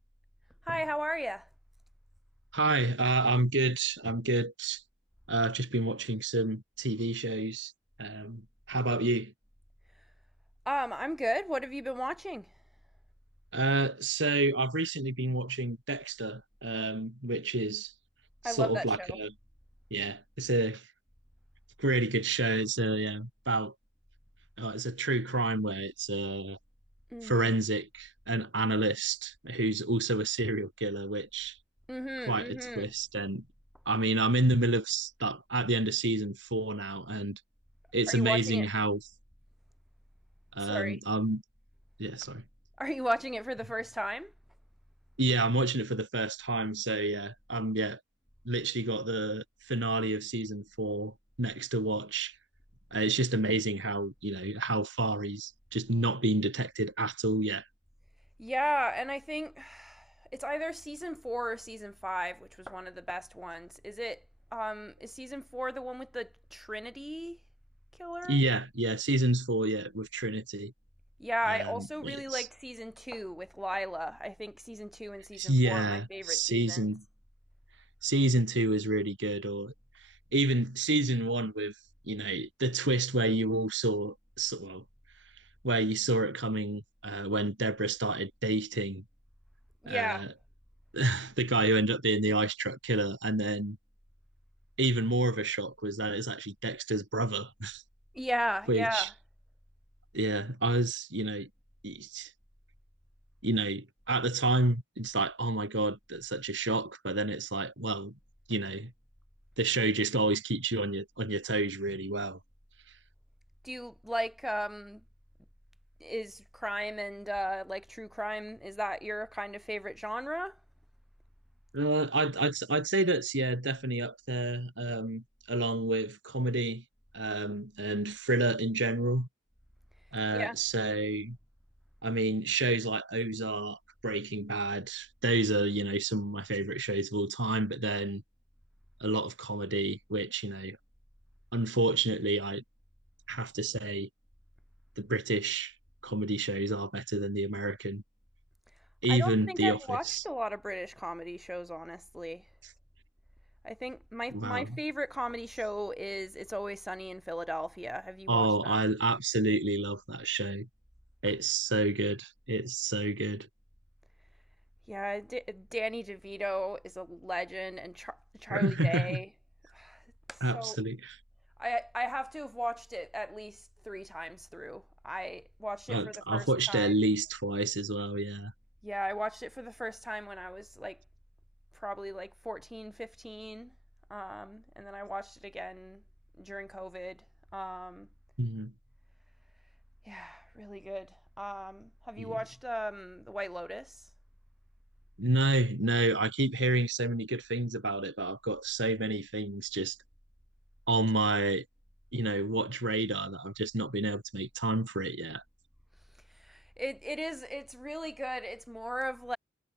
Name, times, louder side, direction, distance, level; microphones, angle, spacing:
voice 1, 0.7-1.5 8.9-9.0 10.7-12.5 18.4-19.2 27.1-27.5 31.9-32.9 38.1-38.7 40.6-41.0 42.8-44.3 58.4-60.1 60.3-64.2 64.5-67.4 68.0-68.4 71.2-76.9 89.8-90.2 98.1-99.1 113.6-115.0 116.0-120.6 130.3-130.6 149.1-152.4 153.6-158.8 164.9-169.3 169.7-170.0 170.3-170.8 171.6-173.6 173.8-176.9 178.8-181.0 181.8-183.7 184.1-186.0 186.4-187.2 187.5-188.1 190.1-193.9 206.5-209.4, equal, ahead, 3.0 m, -36 dB
voice 2, 2.5-4.8 5.3-7.7 8.0-9.3 13.5-17.9 18.4-19.3 19.9-20.9 21.8-23.7 24.6-26.6 27.2-31.6 32.3-33.5 33.9-37.4 37.9-39.1 40.5-41.4 42.0-42.4 45.2-48.0 48.4-52.3 52.9-57.6 68.3-70.7 71.5-72.5 75.4-77.0 78.0-79.7 80.3-81.7 82.1-84.8 85.6-89.0 89.9-90.3 90.9-93.8 94.8-97.8 98.7-99.1 100.1-101.5 101.8-102.3 103.4-108.1 108.5-108.9 109.6-112.4 121.7-126.8 127.1-129.3 130.1-131.4 132.0-138.2 139.0-140.8 141.5-142.6 143.3-144.1 145.0-145.7 146.0-148.0 149.0-150.2 154.3-154.8 158.3-160.7 161.2-163.5 168.5-169.2 170.4-171.2 175.9-178.5 188.4-188.7 192.2-192.4 195.2-200.0 200.9-201.6 202.1-205.4, right 2 dB, 80° right, 4.7 m, -29 dB
head